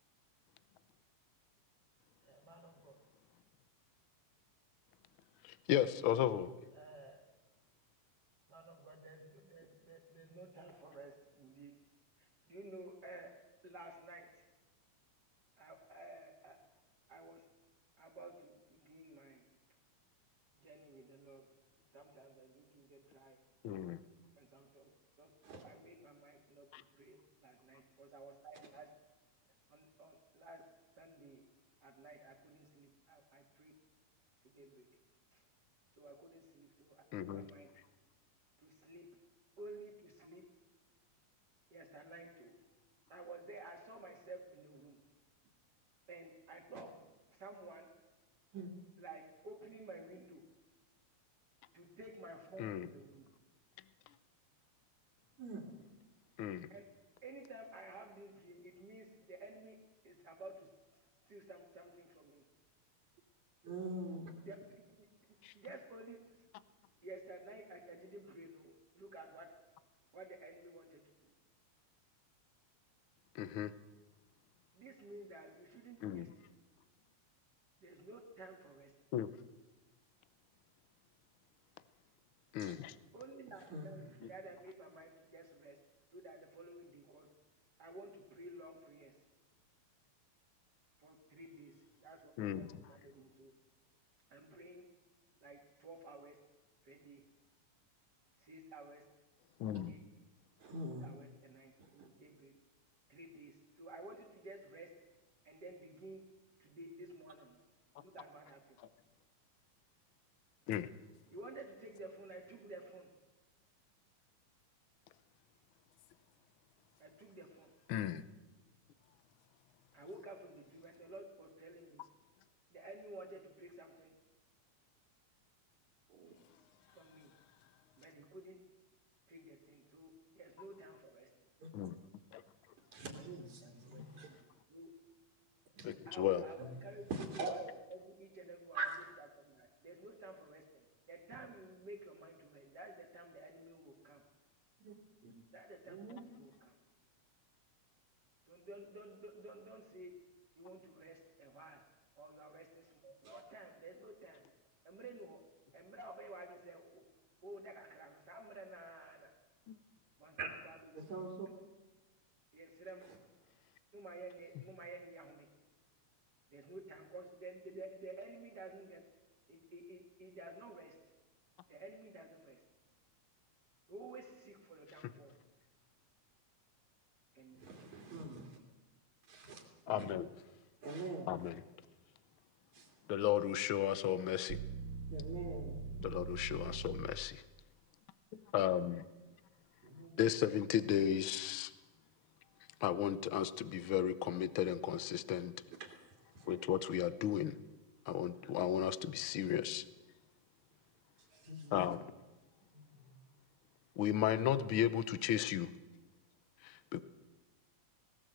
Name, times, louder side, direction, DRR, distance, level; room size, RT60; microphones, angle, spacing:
voice 1, 2.2-3.0 6.7-7.3 8.5-11.8 12.2-13.4 13.6-14.4 15.6-16.6 17.1-17.5 18.0-19.4 20.5-21.5 21.9-23.4 24.4-24.9 25.2-28.9 29.7-30.7 30.9-31.4 31.8-33.7 34.4-34.9 35.3-35.4 35.9-37.7 38.6-39.2 39.6-40.5 41.7-42.6 43.1-45.0 46.1-47.0 47.3-47.9 49.0-50.5 51.7-53.3 56.7-56.9 57.2-59.8 60.0-62.4 64.4-65.1 65.5-66.5 67.0-69.5 70.1-71.3 74.7-76.3 77.8-78.9 83.1-85.8 86.1-87.3 87.8-89.2 91.0-93.5 94.3-94.8 95.4-96.4 96.8-97.2 98.4-99.1 99.8-100.0 100.8-102.6 103.1-104.9 105.4-106.3 106.6-107.6 108.0-108.8 111.3-113.1 117.0-117.7 119.9-122.1 122.7-124.2 126.9-127.3 128.0-128.6 129.3-131.3 133.2-135.0 136.0-137.6 137.9-144.2 145.5-146.8 148.4-150.1 150.6-151.8 152.2-154.4 154.8-155.4 155.7-157.1 157.4-159.3 160.2-160.9 162.5-163.1 163.9-165.5 166.5-169.0 169.5-171.0 171.7-172.6 173.9-175.4 177.3-177.6, right 2 dB, 35° right, -1 dB, 2.4 m, -53 dB
voice 2, 5.4-6.5 23.6-24.0 26.7-26.8 37.1-37.4 52.6-52.9 56.4-56.7 65.4-65.5 73.3-73.7 76.0-76.3 79.1-79.3 82.5-83.0 92.4-92.7 99.6-99.9 110.7-110.9 117.9-118.2 131.7-132.0 132.3-132.4 135.8-136.4 159.7-159.8 179.9-180.3 181.3-181.6 183.1-184.6 186.0-187.4 188.5-189.0 190.2-191.7 192.8-195.5 196.5-197.6 198.1-199.8 201.7-202.1 204.0-205.7 206.6-207.0, left 11 dB, 80° left, 14 dB, 1.1 m, -34 dB
voice 3, 63.6-64.3 82.6-82.8 83.7-83.9 100.6-101.1 102.0-102.1 126.1-126.3 131.6-131.7 132.9-134.4 135.8-135.9 136.6-136.7 137.1-137.5 138.8-138.9 144.8-144.9 145.2-145.3 145.9-146.2 153.2-153.3 160.4-160.5 161.0-161.5 177.6-178.6 179.3-180.1 180.8-181.3 182.7-182.9 185.1-185.8 189.8-190.2 195.8-196.0 196.4-196.5 201.3-201.8 202.7-203.2, right 3 dB, 70° right, -2 dB, 3.7 m, -44 dB
sound 1, 184.5-187.3, right 4 dB, 85° right, 2.3 m, -42 dB
19.0 x 18.5 x 8.0 m, 1.1 s
omnidirectional pair, 3.5 m